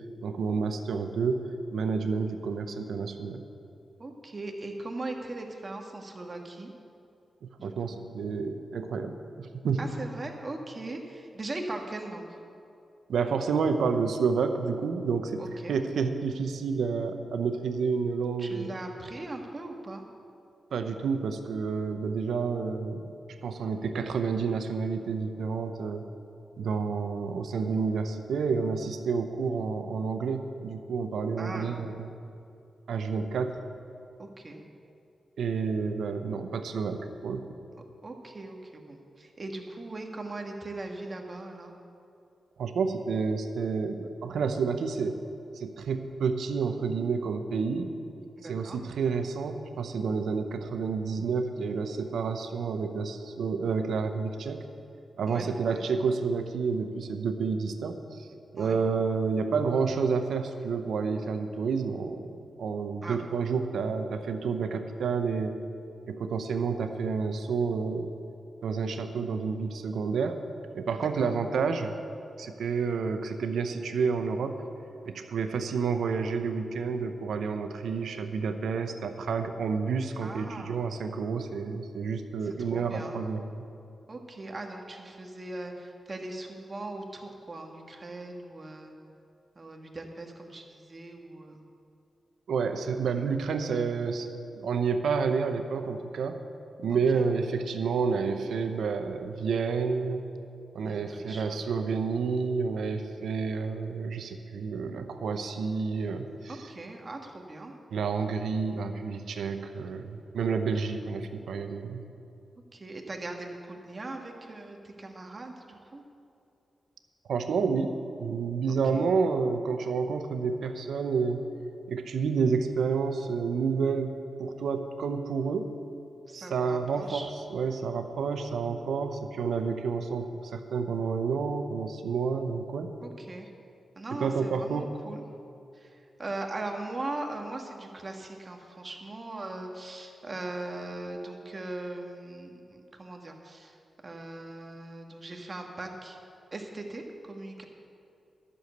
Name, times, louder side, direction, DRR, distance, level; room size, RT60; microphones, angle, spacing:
voice 1, 0.2-1.4 1.7-3.4 7.4-9.8 13.1-15.4 15.7-18.8 20.7-23.0 23.4-26.0 26.6-32.1 32.9-33.6 35.4-37.4 42.6-45.2 45.5-47.9 48.4-54.7 55.2-58.3 58.5-65.6 66.1-68.1 68.6-70.4 70.7-71.9 72.4-74.6 75.1-83.4 92.5-96.4 96.8-100.3 100.7-106.7 107.9-112.0 117.3-121.4 121.9-125.7 126.3-132.9 134.1-135.0, right 5 dB, 85° right, 7 dB, 0.8 m, -29 dB
voice 2, 4.0-6.7 7.6-8.0 9.8-12.4 15.4-15.8 18.4-20.0 31.4-31.7 34.2-34.6 38.0-41.7 48.4-48.8 55.3-55.9 58.6-58.8 63.0-63.2 80.2-80.8 82.4-83.2 84.1-88.9 89.5-91.6 96.9-97.2 100.8-101.6 106.5-107.7 112.7-116.0 118.7-119.1 126.3-127.3 133.0-133.5 133.9-135.2 135.7-143.8 144.0-146.2 146.5-147.6, right 2 dB, 35° right, 3 dB, 1.5 m, -40 dB
11.5 x 7.0 x 7.9 m, 2.6 s
cardioid pair, 70°, 0 cm